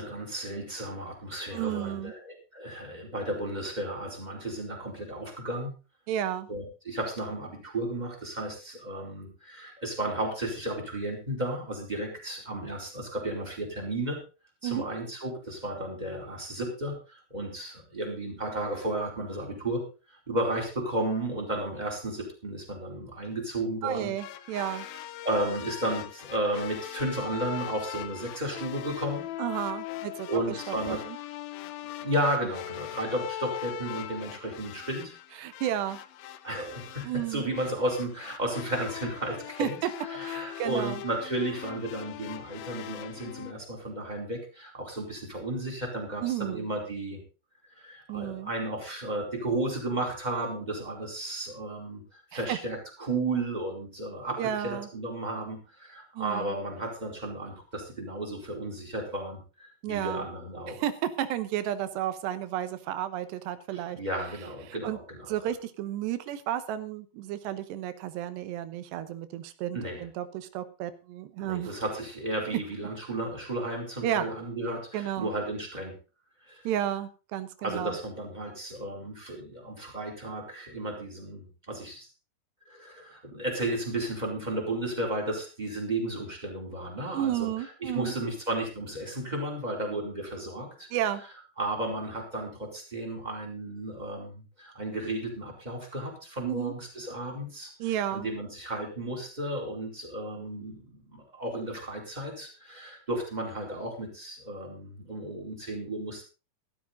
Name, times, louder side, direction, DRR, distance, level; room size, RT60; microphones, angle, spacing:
voice 1, 0.0-5.7 6.5-14.2 14.6-19.8 20.1-24.1 24.6-29.3 30.3-31.0 32.0-35.1 36.4-39.8 40.0-47.2 47.7-60.8 63.7-65.3 69.7-70.0 71.4-75.9 76.4-76.6 77.6-82.1 82.7-90.9 91.6-97.7 98.1-106.2, right 1 dB, 10° right, 0 dB, 4.1 m, -33 dB
voice 2, 1.5-2.1 6.1-6.5 14.6-14.9 23.8-24.9 29.4-31.2 35.4-36.0 37.0-37.5 39.6-39.9 40.3-41.0 46.2-46.7 48.1-48.5 52.3-52.6 54.4-54.9 56.2-56.5 59.8-60.3 60.7-64.0 64.7-65.0 65.3-71.7 74.0-74.3 74.9-75.3 76.6-78.0 87.1-88.1 90.9-91.2 96.4-96.7 97.8-98.3, right 11 dB, 85° right, 12 dB, 3.3 m, -32 dB
sound 1, 24.2-43.5, left 14 dB, 75° left, 2.4 m, -40 dB
14.5 x 12.5 x 4.0 m, 0.32 s
omnidirectional pair, 4.8 m